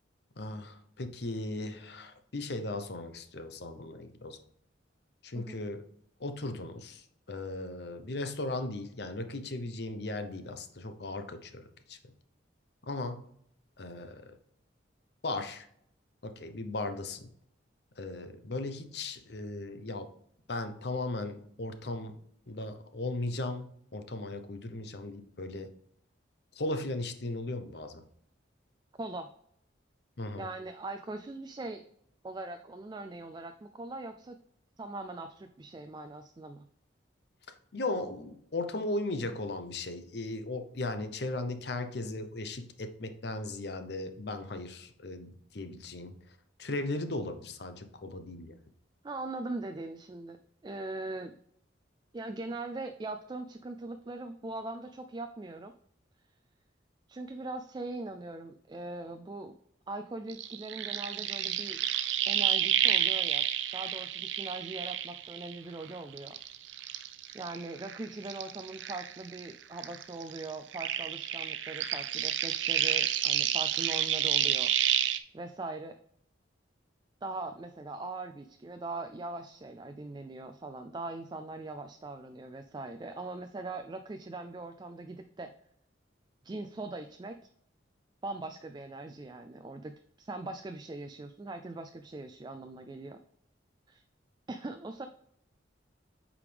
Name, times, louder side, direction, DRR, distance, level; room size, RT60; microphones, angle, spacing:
voice 1, 0.4-4.4 5.2-5.9 6.2-12.0 12.8-13.2 13.8-14.4 15.2-15.7 16.2-17.3 18.0-20.1 20.5-22.2 22.5-25.7 26.5-28.0 30.2-30.5 37.7-48.6, left 2 dB, 60° left, 8 dB, 0.8 m, -37 dB
voice 2, 30.4-31.9 32.2-34.4 34.8-36.6 49.0-50.4 50.6-51.3 52.1-55.7 57.1-59.5 59.9-61.8 62.2-63.4 63.7-66.3 67.3-74.7 75.3-76.0 77.2-85.5 86.4-87.3 88.2-93.2 93.9-94.0 94.5-95.1, right 2 dB, 20° right, 7 dB, 0.3 m, -41 dB
sound 1, 60.3-65.8 66.2-69.5 69.8-75.2, right 11 dB, 80° right, 0.5 m, -30 dB
8.4 x 5.0 x 3.4 m, 0.69 s
head